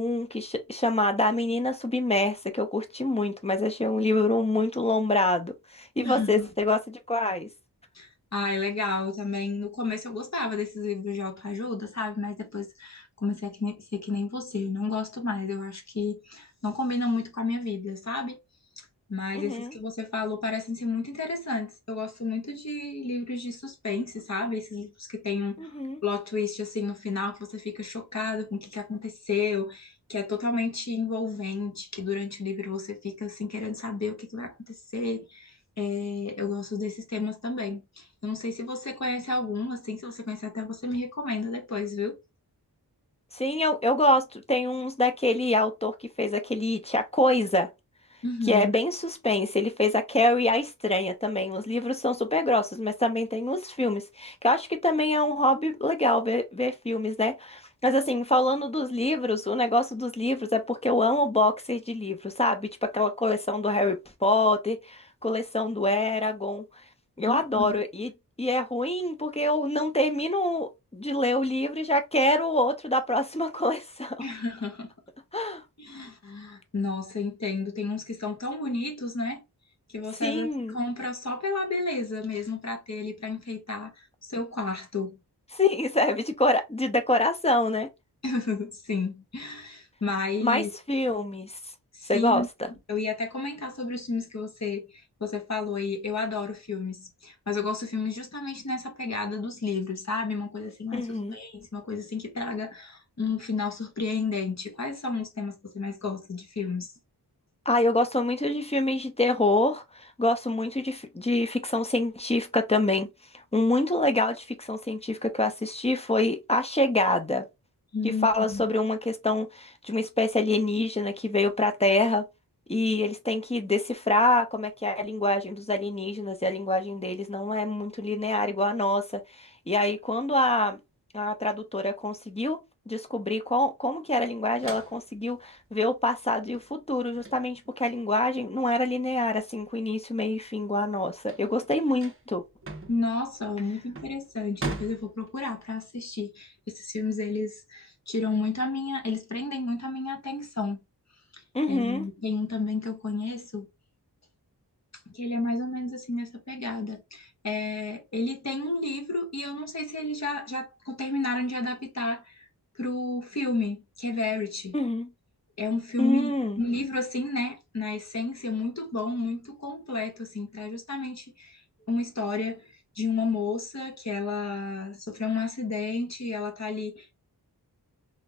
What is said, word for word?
Um que ch- chamado A Menina Submersa, que eu curti muito, mas achei um livro muito lombrado. E você, você gosta de quais? Ai, legal. Também no começo eu gostava desses livros de autoajuda, sabe? Mas depois comecei a que nem- ser que nem você. Eu não gosto mais. Eu acho que não combina muito com a minha vida, sabe? Mas esses que Uhum. você falou parecem ser muito interessantes. Eu gosto muito de livros de suspense, sabe? Esses livros que tem um Uhum. plot twist assim no final, que você fica chocado com o que, que aconteceu, que é totalmente envolvente, que durante o livro você fica assim querendo saber o que, que vai acontecer. É, eu gosto desses temas também. Eu não sei se você conhece algum, assim, se você conhecer até você me recomenda depois, viu? Sim, eu, eu gosto. Tem uns daquele autor que fez aquele It, A Coisa, que é Uhum. bem suspense. Ele fez a Carrie a Estranha também. Os livros são super grossos, mas também tem os filmes, que eu acho que também é um hobby legal ver, ver filmes, né? Mas assim, falando dos livros, o negócio dos livros é porque eu amo boxer de livros, sabe? Tipo aquela coleção do Harry Potter, coleção do Eragon. Eu adoro. E, e é ruim porque eu não termino de ler o livro e já quero o outro da próxima coleção. Nossa, entendo. Tem uns que são tão bonitos, né? Que você às vezes Sim. compra só pela beleza mesmo, pra ter ali, pra enfeitar o seu quarto. Sim, serve de, cora- de decoração, né? Sim. Mas, Mais filmes. Você sim, gosta? eu ia até comentar sobre os filmes que você, você falou aí. Eu adoro filmes. Mas eu gosto de filmes justamente nessa pegada dos livros, sabe? Uma coisa assim mais Uhum. suspense, uma coisa assim que traga um final surpreendente. Quais são os temas que você mais gosta de filmes? Ah, eu gosto muito de filmes de terror, gosto muito de, fi- de ficção científica também. Um muito legal de ficção científica que eu assisti foi A Chegada, que Hum, fala sobre uma questão de uma espécie alienígena que veio para a Terra e eles têm que decifrar como é que é a linguagem dos alienígenas e a linguagem deles não é muito linear igual a nossa. E aí, quando a, a tradutora conseguiu descobrir qual, como que era a linguagem, ela conseguiu ver o passado e o futuro, justamente porque a linguagem não era linear, assim, com início, meio e fim, igual a nossa. Eu gostei muito. Nossa, muito interessante. Depois eu vou procurar para assistir. Esses filmes, eles tiram muito a minha, eles prendem muito a minha atenção. É, Uhum, tem um também que eu conheço, que ele é mais ou menos assim nessa pegada. É, ele tem um livro e eu não sei se eles já, já terminaram de adaptar pro filme, que é Verity. uhum, É um filme, um uhum, livro assim, né, na essência, muito bom, muito completo, assim, traz justamente uma história de uma moça que ela sofreu um acidente, ela tá ali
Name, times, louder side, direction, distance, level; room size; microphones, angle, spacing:
voice 1, 0.0-7.5 19.3-19.7 25.6-26.0 43.3-47.7 48.5-66.6 67.2-68.1 68.4-74.2 75.3-75.6 80.2-80.8 85.5-87.9 90.4-91.5 92.1-92.4 100.9-101.3 107.7-113.1 113.5-117.4 118.0-122.2 122.7-130.8 131.1-132.6 132.9-142.4 151.5-152.1 164.7-165.1 166.0-166.6, left 2 dB, 15° left, 0.7 m, -26 dB
voice 2, 6.0-6.5 7.9-18.4 19.1-25.7 26.0-42.2 48.2-48.7 67.3-67.8 74.2-74.9 75.8-79.4 79.9-85.2 88.2-90.7 91.9-92.5 92.9-94.9 95.2-106.9 117.9-118.6 142.9-150.8 151.7-153.7 155.1-162.4 162.8-164.7 165.6-166.3 166.6-171.6 171.9-172.7 173.0-177.1, left 3 dB, 40° left, 1.0 m, -31 dB
sound 1, 134.6-139.6 140.1-145.7, right 2 dB, 30° right, 0.8 m, -41 dB
3.8 x 2.3 x 2.3 m
wide cardioid pair, 60°, 41 cm